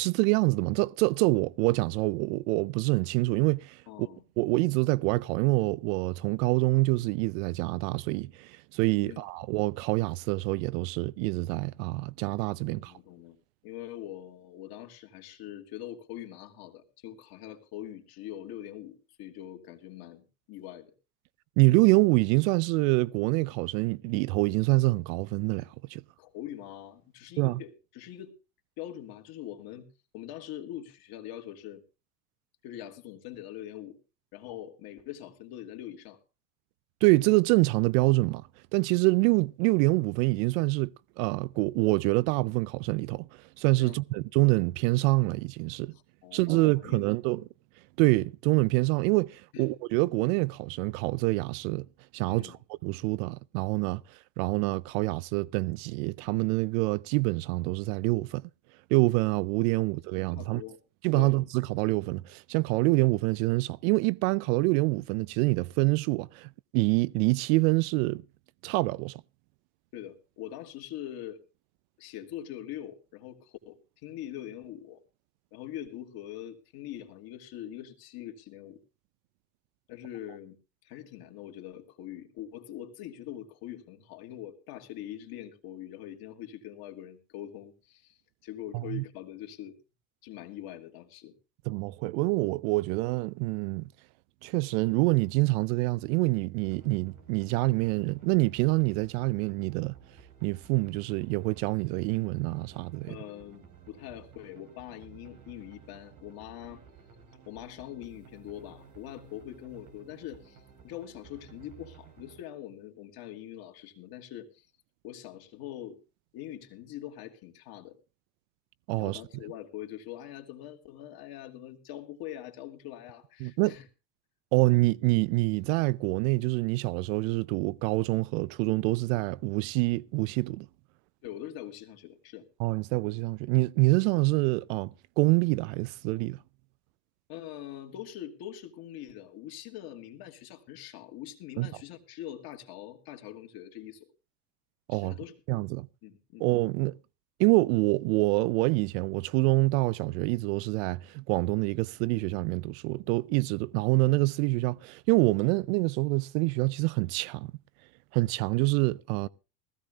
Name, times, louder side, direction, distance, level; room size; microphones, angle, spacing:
voice 1, 0.0-3.8 4.4-12.9 21.6-26.0 27.4-27.6 37.0-38.4 38.7-43.3 43.6-45.9 46.3-47.4 48.0-51.9 52.1-54.0 54.4-58.4 58.9-60.6 61.0-68.2 68.6-69.2 88.7-89.0 91.7-93.9 94.4-99.9 100.4-103.1 118.9-119.2 123.4-123.7 124.5-130.7 132.6-134.9 135.2-136.4 141.6-141.7 144.9-145.1 145.5-145.9 146.4-147.0 147.4-157.5 158.1-159.3, right 23 dB, 60° right, 0.6 m, -26 dB
voice 2, 3.9-4.2 9.0-9.2 12.7-13.4 13.6-20.9 26.2-28.3 28.8-29.9 30.1-31.8 32.6-34.0 34.3-36.2 43.8-44.0 45.9-47.1 49.5-49.7 52.3-52.6 59.8-60.0 60.3-60.8 61.1-61.4 69.9-71.4 72.0-75.0 75.5-78.8 79.9-80.6 80.8-89.8 90.2-91.3 103.1-106.8 107.5-114.7 115.0-116.0 116.3-118.0 119.0-123.9 131.2-132.5 137.3-144.1 144.9-145.7 146.0-146.5, left 12 dB, 50° left, 2.6 m, -43 dB
sound 1, 96.6-112.4, right 7 dB, 40° right, 5.1 m, -54 dB
19.5 x 15.5 x 2.5 m
hypercardioid pair, 95°, 46 cm